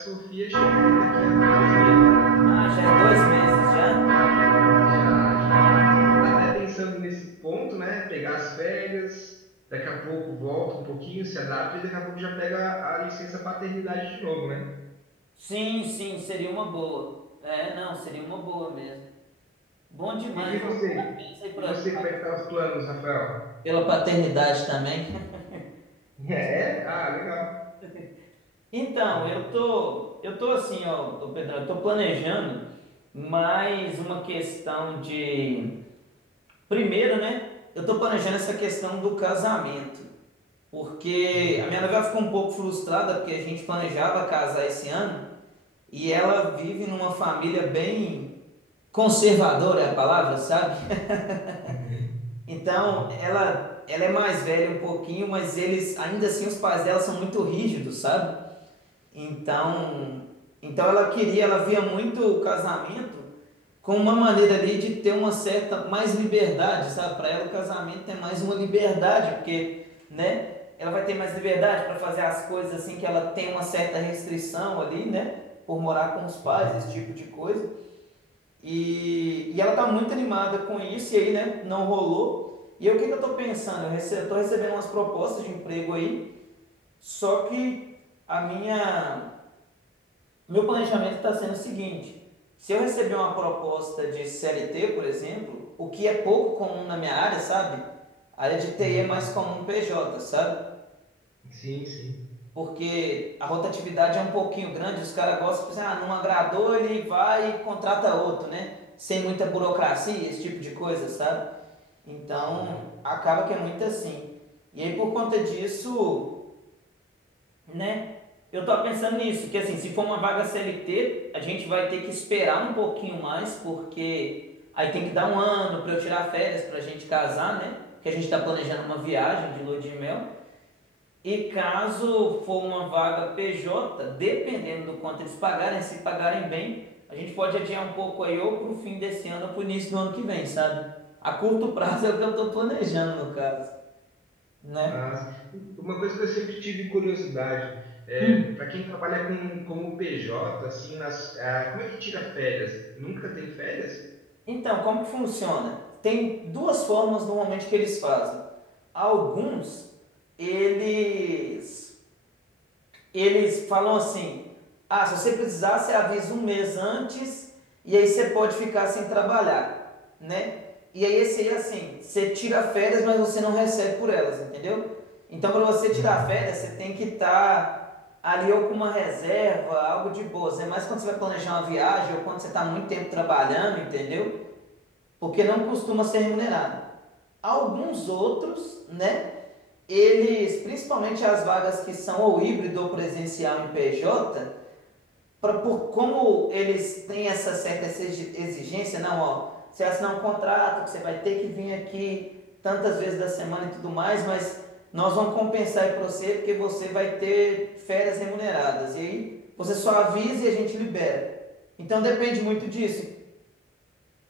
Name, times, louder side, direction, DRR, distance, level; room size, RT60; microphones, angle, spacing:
voice 1, 0.0-2.4 4.8-5.8 6.1-9.3 9.7-14.7 20.3-21.1 21.6-23.5 26.2-27.6 29.1-29.3 41.3-41.5 51.7-52.3 52.8-53.1 76.4-76.8 98.8-99.2 101.4-102.3 112.3-112.8 144.9-154.0 175.9-176.4, equal, 10° right, -5 dB, 0.8 m, -31 dB
sound 1, 0.5-6.5, right 5 dB, 85° right, 0.5 m, -18 dB
voice 2, 2.5-4.0 4.8-5.1 6.1-6.4 15.4-17.1 17.4-19.0 19.9-21.0 21.4-22.0 23.6-25.6 27.9-28.0 28.7-32.6 33.1-35.7 36.7-37.4 37.7-40.1 40.7-45.2 45.9-48.3 48.9-51.8 52.5-53.6 53.9-58.3 59.1-60.2 60.6-63.2 63.8-69.7 70.1-70.4 70.8-75.3 75.7-77.7 78.6-82.3 82.8-86.2 87.0-87.7 88.3-89.3 90.5-92.0 92.6-97.8 98.4-100.6 102.6-108.7 109.0-111.4 112.1-114.2 114.7-116.2 117.7-118.0 118.5-124.3 124.8-127.8 128.0-130.2 131.2-136.8 137.1-140.8 141.2-143.6 144.6-145.0 148.2-148.4 154.5-155.7 156.0-158.4 158.9-159.8 160.4-161.9 163.1-164.4 164.9-167.4 167.8-169.7 170.2-170.5 170.9-174.8 175.3-177.7 178.2-184.3 185.2-186.8 187.4-189.3 189.9-194.5 195.4-199.4 199.8-202.2 202.6-204.5 204.9-207.6 207.9-209.2 209.6-211.3 211.8-213.0, equal, 30° right, -1 dB, 1.1 m, -25 dB
8.0 x 3.9 x 3.9 m, 0.99 s
head